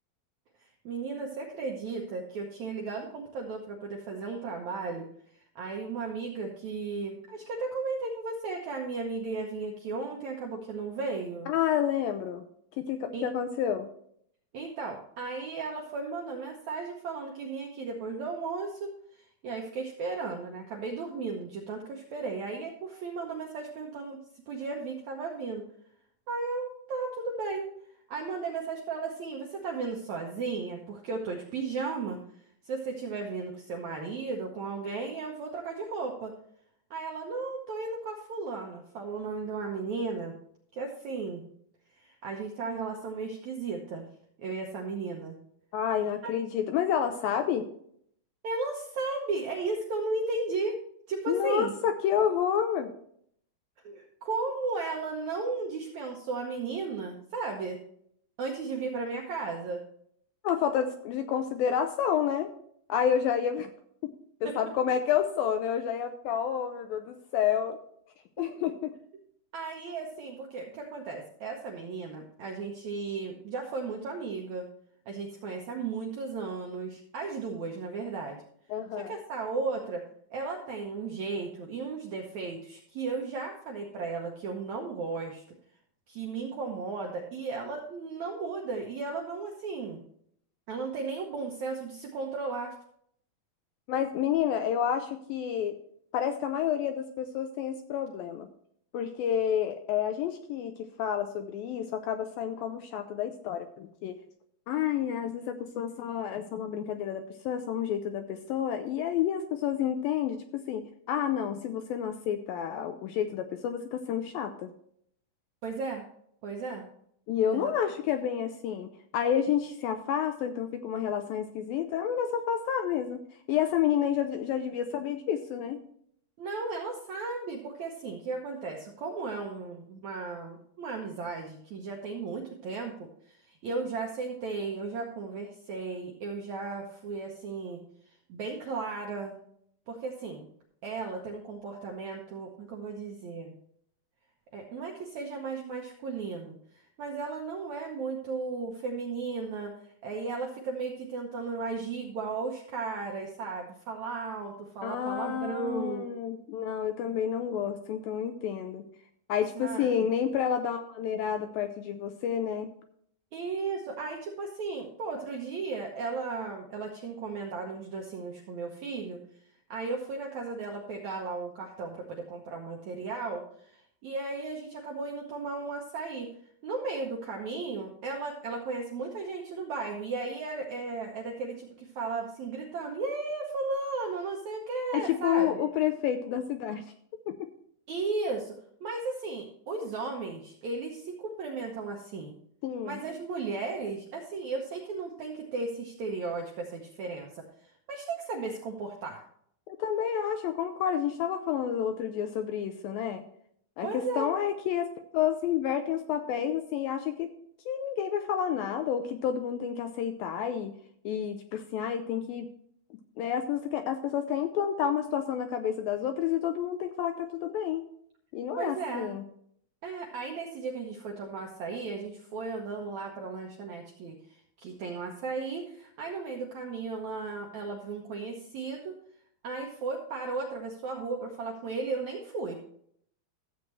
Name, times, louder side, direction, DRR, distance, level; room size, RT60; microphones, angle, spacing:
voice 1, 0.8-5.1 5.5-11.5 13.1-13.3 14.5-24.2 24.5-25.6 26.3-27.7 28.1-32.2 32.6-36.3 36.9-40.3 40.7-41.4 42.0-44.0 44.4-45.3 46.2-46.3 48.4-50.8 51.1-51.7 53.8-57.8 58.4-59.8 64.4-64.6 68.4-68.5 69.5-74.7 75.1-78.4 79.0-80.0 80.3-85.4 86.1-90.0 90.7-92.7 115.6-116.0 116.4-116.9 117.5-117.8 126.4-137.8 138.3-139.4 139.9-140.5 140.8-143.5 144.5-149.7 150.0-156.1 159.5-160.1 163.3-169.2 169.7-176.3 176.6-185.7 187.9-188.5 188.8-192.3 192.8-199.2 203.8-204.3 218.6-219.1 219.8-228.9 229.4-232.6, right 4 dB, 75° right, 0 dB, 1.7 m, -35 dB
voice 2, 11.5-12.5 12.8-13.9 45.7-47.7 51.3-52.9 60.4-62.5 62.9-63.7 64.4-67.8 68.4-68.9 78.7-79.1 93.9-95.8 96.1-98.5 98.9-104.2 104.7-114.7 117.3-123.2 123.5-125.8 154.8-158.8 159.3-162.7 184.9-186.8 187.3-187.4 192.6-193.0 199.7-203.2 203.8-207.3 207.7-210.7 211.1-212.5 213.2-217.8 218.3-219.2, left 9 dB, 80° left, 7 dB, 2.1 m, -29 dB
13.5 x 7.9 x 3.1 m, 0.66 s
omnidirectional pair, 4.6 m